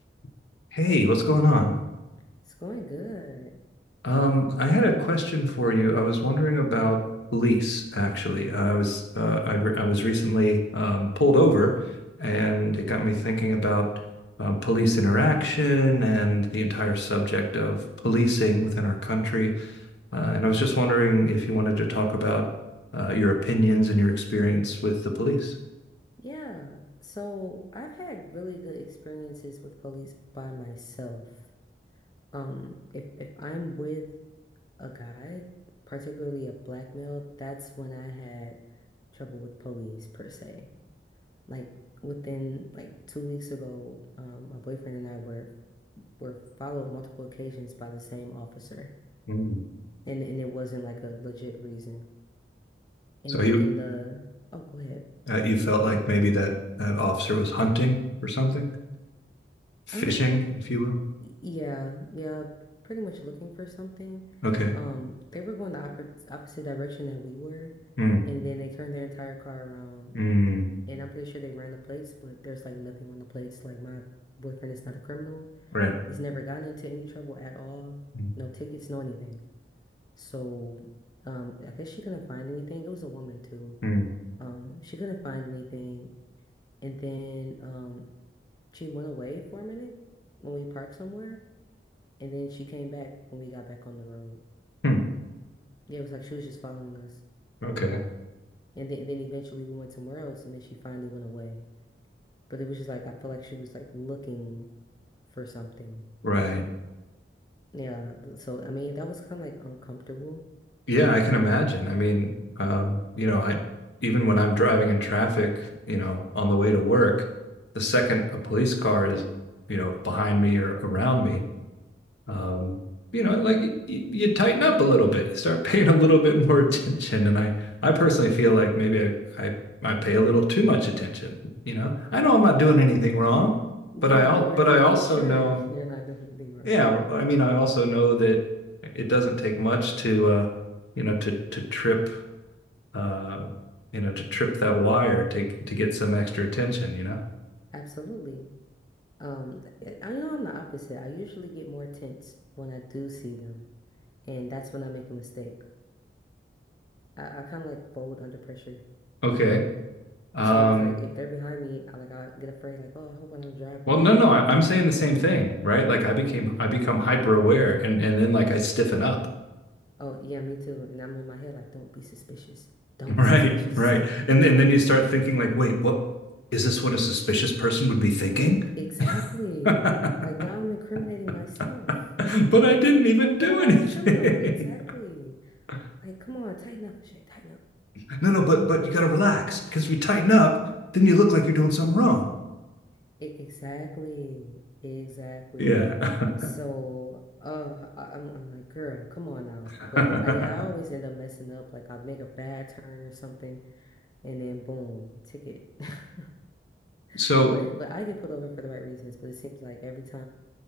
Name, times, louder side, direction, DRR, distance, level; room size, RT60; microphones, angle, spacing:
voice 1, 0.7-1.7 4.0-7.0 7.3-11.7 12.2-13.9 14.4-17.8 18.0-19.7 20.1-22.4 22.9-25.5 49.3-49.6 53.3-53.6 55.3-56.5 56.8-58.7 59.9-60.4 60.7-61.0 64.4-64.7 68.0-68.2 70.1-70.7 75.7-75.9 78.1-78.3 83.8-84.1 94.8-95.0 97.6-98.0 106.2-106.6 110.9-112.3 112.6-113.6 114.0-115.5 115.9-117.2 117.7-119.2 119.7-121.4 122.3-122.8 123.1-129.1 129.4-129.5 129.8-131.4 131.7-133.6 134.0-135.6 136.6-138.4 138.9-140.5 141.0-142.2 142.9-143.5 143.9-147.2 159.2-159.6 160.3-160.9 163.9-169.2 173.1-176.0 176.5-178.6 179.0-179.2 179.6-180.1 182.2-183.8 184.1-184.4 185.7-185.8 188.1-190.6 190.9-192.3 195.6-196.5 199.8-200.5 207.1-207.6, equal, 85° left, 4 dB, 1.2 m, -22 dB
voice 2, 2.6-3.6 26.2-31.3 32.3-34.1 34.8-35.5 35.9-38.6 39.1-40.7 41.5-41.7 42.0-45.5 46.2-48.9 50.1-52.1 53.2-54.3 54.5-55.0 59.9-60.4 61.2-62.5 62.8-64.2 64.7-67.7 68.2-70.2 70.9-74.0 74.4-75.5 76.0-78.0 78.4-79.4 80.2-80.9 81.2-83.8 84.4-86.1 86.8-88.0 88.7-89.9 90.4-91.4 92.2-94.4 95.9-97.1 98.7-101.6 102.5-104.7 105.3-106.1 107.7-110.4 133.9-136.9 147.7-148.5 149.2-153.6 154.2-155.5 157.2-158.8 160.4-164.2 165.2-165.4 170.0-172.7 173.0-173.6 173.9-174.0 178.4-179.8 180.2-181.9 183.2-185.5 186.0-187.6 193.2-195.8 196.4-206.3 207.1-210.3, equal, 25° left, 4 dB, 0.7 m, -37 dB
9.4 x 5.2 x 5.9 m, 1.0 s
head